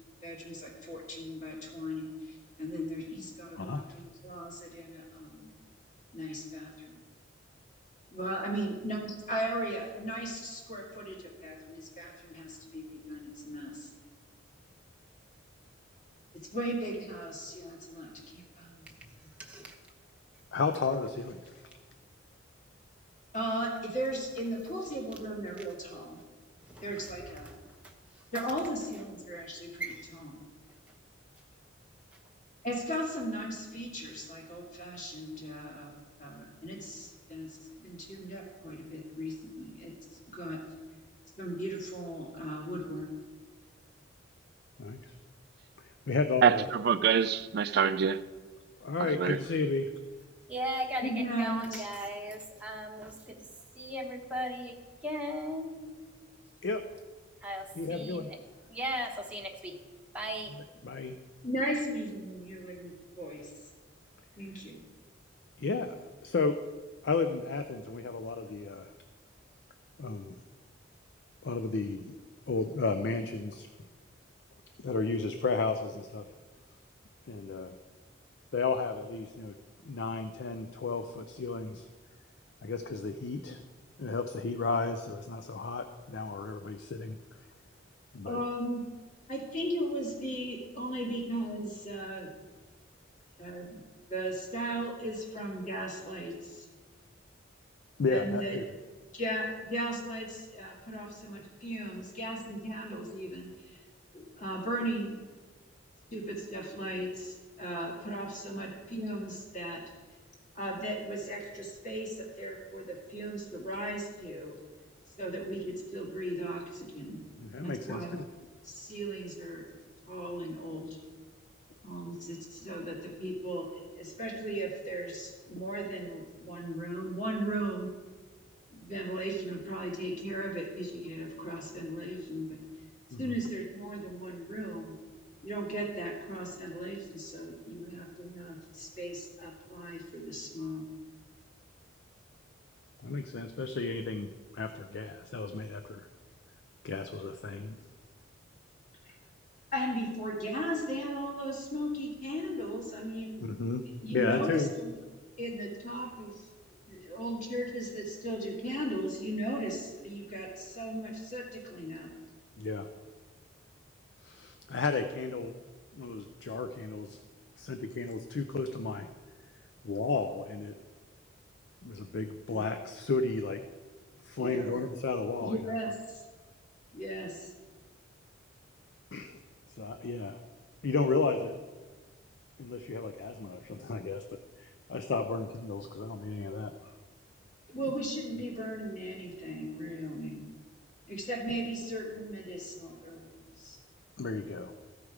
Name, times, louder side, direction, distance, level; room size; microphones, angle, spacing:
voice 1, 0.2-5.5 6.1-7.0 8.1-11.2 11.4-13.9 16.5-18.8 23.3-26.2 26.8-27.5 28.3-30.3 32.6-35.9 36.2-39.9 40.2-40.6 41.4-43.1 51.0-51.9 61.4-63.5 64.4-64.8 88.2-88.8 89.3-92.3 93.4-93.8 94.1-96.6 98.1-98.6 99.1-103.8 104.1-105.2 106.1-109.8 110.5-114.6 115.2-117.2 117.6-118.2 118.6-119.6 120.1-120.9 121.8-127.9 128.7-132.6 133.2-134.9 135.4-140.8 149.7-153.4 154.0-154.9 155.4-156.5 156.9-162.1 172.5-172.6 174.4-174.8 175.4-176.2 176.9-177.5 187.7-190.4 191.1-193.3 193.6-193.8, right 1 dB, 40° left, 2.0 m, -37 dB
voice 2, 19.4-19.8 26.6-27.1 27.4-28.2 29.8-30.1 50.5-53.4 53.7-55.9 57.4-58.4 58.7-59.7 60.1-60.5, equal, 5° right, 1.1 m, -37 dB
voice 3, 20.5-21.5 44.8-45.1 46.1-46.7 48.8-49.9 56.6-56.8 57.8-58.3 60.8-61.1 65.6-66.0 66.2-66.6 67.0-68.9 70.0-70.3 71.4-72.1 72.5-73.7 74.8-76.2 77.3-77.8 78.5-79.5 79.8-81.9 82.6-83.6 84.0-87.2 88.1-88.4 98.0-98.6 117.4-118.2 133.1-133.2 143.0-144.3 144.5-146.1 146.8-147.8 153.4-153.8 154.1-154.7 162.6-162.9 164.2-165.5 165.9-167.2 167.6-169.1 169.8-170.7 171.8-173.6 174.2-175.6 179.1-179.4 179.8-180.4 180.8-181.5 182.6-184.2 184.6-186.7 194.2-194.7, left 4 dB, 60° left, 0.4 m, -33 dB
voice 4, 46.4-48.2 49.0-49.4, right 7 dB, 55° right, 0.3 m, -25 dB
14.0 x 4.9 x 4.7 m
head